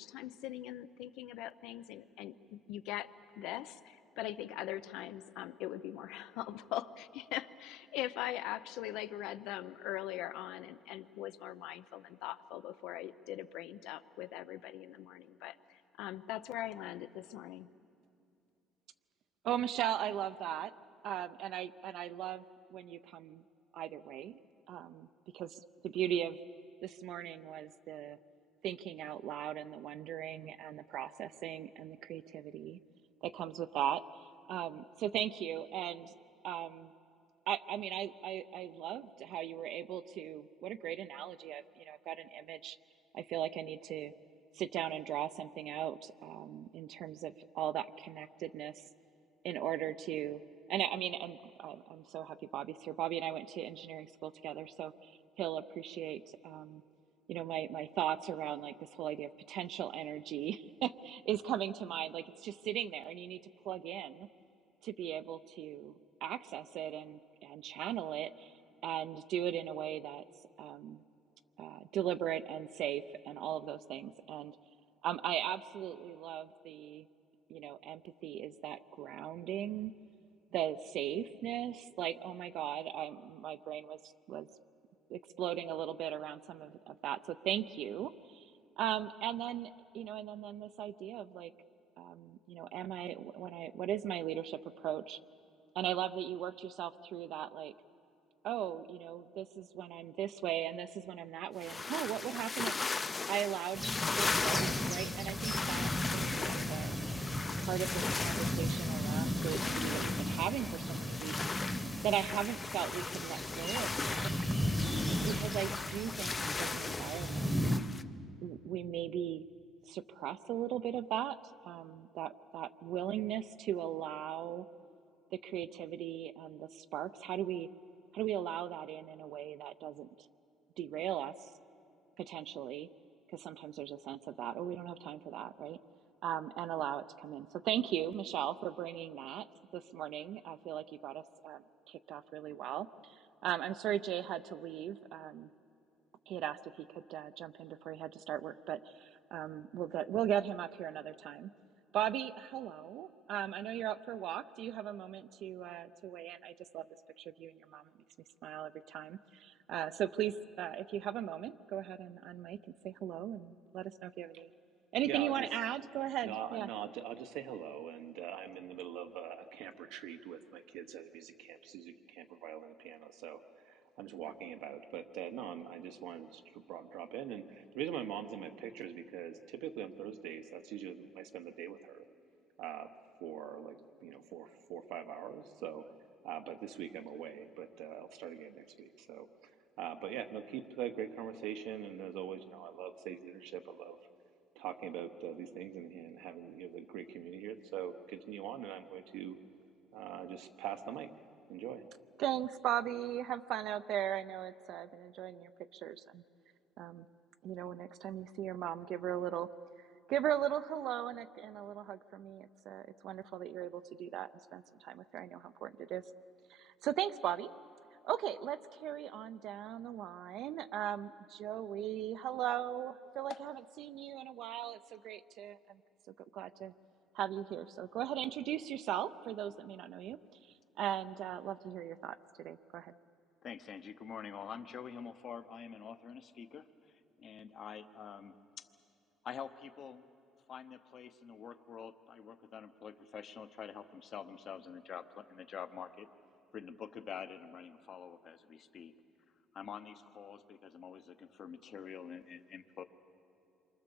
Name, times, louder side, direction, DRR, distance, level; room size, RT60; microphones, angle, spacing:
voice 1, 0.0-3.1 3.4-17.7, left 13 dB, 80° left, 14 dB, 0.6 m, -42 dB
voice 2, 19.4-20.7 21.0-22.4 22.7-23.4 23.7-24.4 24.7-25.1 25.3-26.4 26.8-28.2 28.6-32.8 33.2-36.1 36.4-36.9 37.5-42.8 43.1-44.1 44.5-48.8 49.4-50.4 50.7-56.8 57.3-63.4 63.6-64.3 64.8-68.5 68.8-70.2 70.6-71.0 71.6-74.6 75.0-77.1 77.5-79.9 80.5-84.0 84.3-84.5 85.1-88.5 88.8-91.5 92.0-95.2 95.7-97.7 98.4-102.8 103.3-103.8 104.2-107.0 107.6-111.4 112.0-114.3 115.2-117.6 118.4-119.4 119.8-121.4 121.6-124.7 125.3-127.7 128.1-130.1 130.8-131.5 132.2-132.9 133.3-135.8 136.2-139.5 139.7-145.5 146.3-151.5 151.9-156.8 157.2-157.9 158.4-162.6 162.8-164.5 164.9-166.7 202.2-206.2 206.8-207.1 207.4-209.5 210.1-216.0 216.5-217.6 218.0-225.8 226.3-226.7 227.1-230.2 230.8-232.9, right 11 dB, 60° right, 12 dB, 0.5 m, -38 dB
sound 1, 101.6-118.0, left 4 dB, 20° left, 0.5 m, -38 dB
sound 2, 103.7-117.8, equal, ahead, 1.0 m, -36 dB
voice 3, 165.0-165.5 166.2-182.0 182.6-182.9 183.2-185.9 186.2-189.5 189.8-194.0 194.5-199.4 199.9-201.1 201.5-201.9, right 10 dB, 90° right, 8 dB, 1.1 m, -43 dB
voice 4, 233.4-238.7 239.2-240.0 240.5-246.1 246.5-248.9 249.5-252.8, left 7 dB, 40° left, 11 dB, 0.9 m, -47 dB
28.0 x 24.5 x 7.0 m, 2.6 s
cardioid pair, 160°, 0 cm